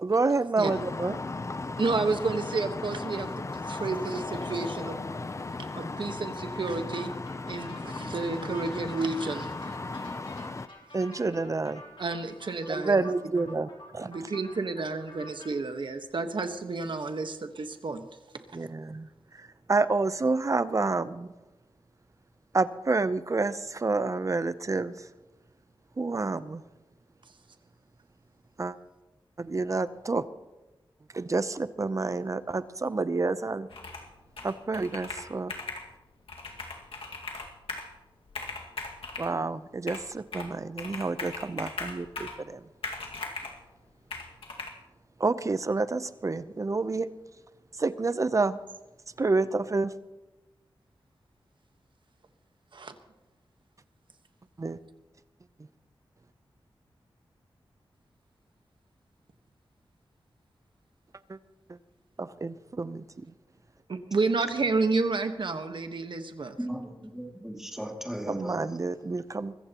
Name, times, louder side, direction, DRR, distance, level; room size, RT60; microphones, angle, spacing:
voice 1, 0.0-1.2 10.9-11.8 12.7-14.1 18.5-19.1 19.4-21.3 22.5-24.9 26.0-26.6 28.6-28.7 29.4-30.2 31.1-33.7 34.4-35.5 39.2-42.6 45.2-47.1 47.8-48.6 49.2-49.9 54.6-54.8 61.3-61.4 62.2-63.2 68.3-69.5, right 3 dB, 35° right, 14 dB, 0.7 m, -28 dB
sound 1, 0.6-10.7, left 3 dB, 35° left, 0.6 m, -36 dB
voice 2, 1.8-5.0 5.6-7.1 7.4-9.5 12.0-13.0 14.1-18.1 18.3-18.4 26.1-26.2 52.7-52.9 63.9-66.6, right 3 dB, 60° right, 7 dB, 1.3 m, -30 dB
sound 2, 6.9-15.5, left 1 dB, 65° left, 2.9 m, -50 dB
Computer keyboard, 33.7-34.1 34.4-35.9 36.3-37.9 38.3-39.3 39.9-40.5 40.8-42.4 42.8-43.6 44.1-44.7, left 3 dB, 85° left, 2.0 m, -39 dB
voice 3, 66.6-68.8, right 1 dB, 5° right, 1 dB, 2.4 m, -37 dB
23.0 x 15.0 x 3.0 m, 1.1 s
wide cardioid pair, 85°, 9 cm